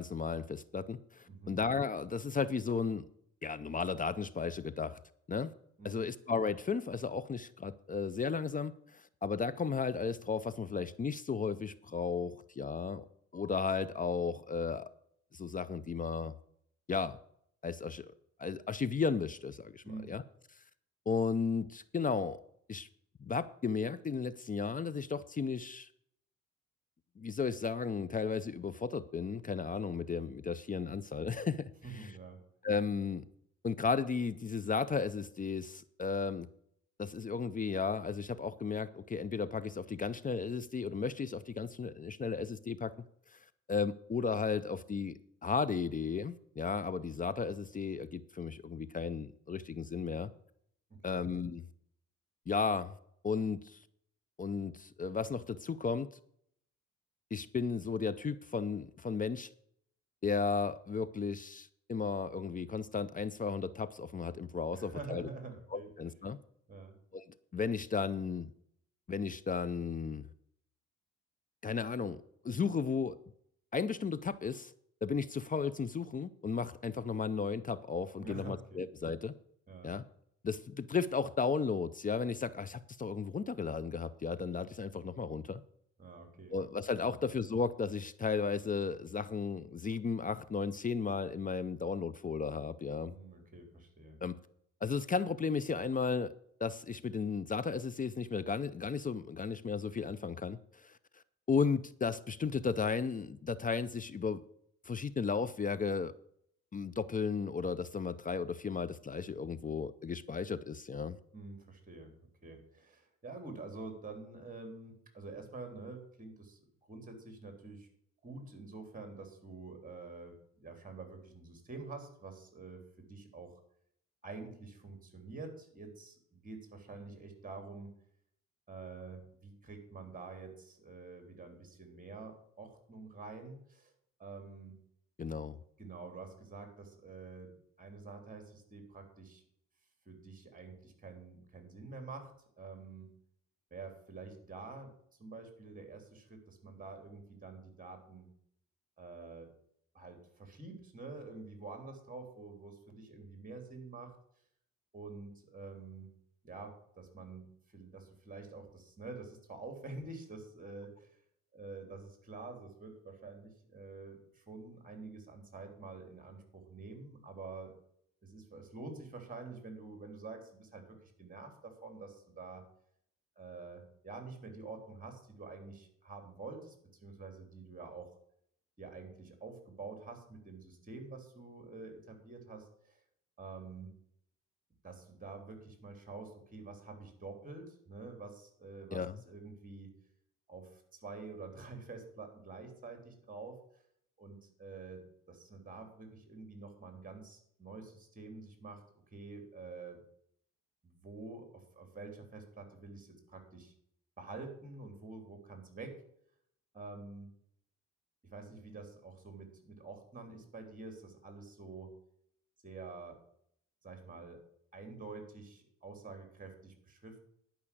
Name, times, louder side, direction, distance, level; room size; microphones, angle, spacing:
voice 1, 0.0-3.1 3.4-5.0 5.3-5.5 5.8-13.1 13.3-14.9 15.3-16.4 16.9-17.2 17.6-18.1 18.4-20.2 21.1-22.4 22.7-22.9 23.2-25.9 27.2-32.1 32.6-33.2 33.6-36.5 37.0-42.9 43.3-43.4 43.7-50.3 51.0-51.6 52.5-52.9 53.2-53.8 54.4-56.1 57.3-59.5 60.2-65.3 65.7-66.4 67.1-67.2 67.5-68.5 69.1-70.2 71.6-73.2 73.7-74.7 75.0-79.3 79.8-80.0 80.4-85.6 86.5-93.1 94.2-94.4 94.8-96.3 96.6-100.9 101.5-104.4 104.9-106.1 106.7-111.2 135.2-135.6 188.9-189.2, left 5 dB, 25° left, 0.5 m, -34 dB
voice 2, 1.3-1.6 5.8-6.1 19.8-20.2 31.8-32.4 50.9-51.2 64.7-65.9 66.7-67.0 78.2-78.8 79.7-79.9 86.0-86.6 87.0-87.2 93.0-94.2 111.3-112.1 112.4-116.6 116.9-117.9 118.2-123.6 124.2-127.9 128.7-133.9 134.2-134.8 135.8-139.4 140.1-142.3 142.6-143.1 143.7-144.9 145.2-148.3 149.0-149.5 149.9-154.2 154.9-156.1 156.4-157.5 157.7-161.1 161.5-167.7 168.2-172.7 173.4-176.7 177.0-178.1 178.8-183.0 183.4-183.9 184.8-189.9 190.5-193.6 194.2-198.8 199.1-200.0 200.8-203.7 204.2-206.0 206.7-207.3 208.2-211.9 212.6-213.2 213.8-214.4 214.7-217.2, right 3 dB, 25° right, 3.4 m, -48 dB
11.0 x 5.7 x 8.4 m
cardioid pair, 90°, 30 cm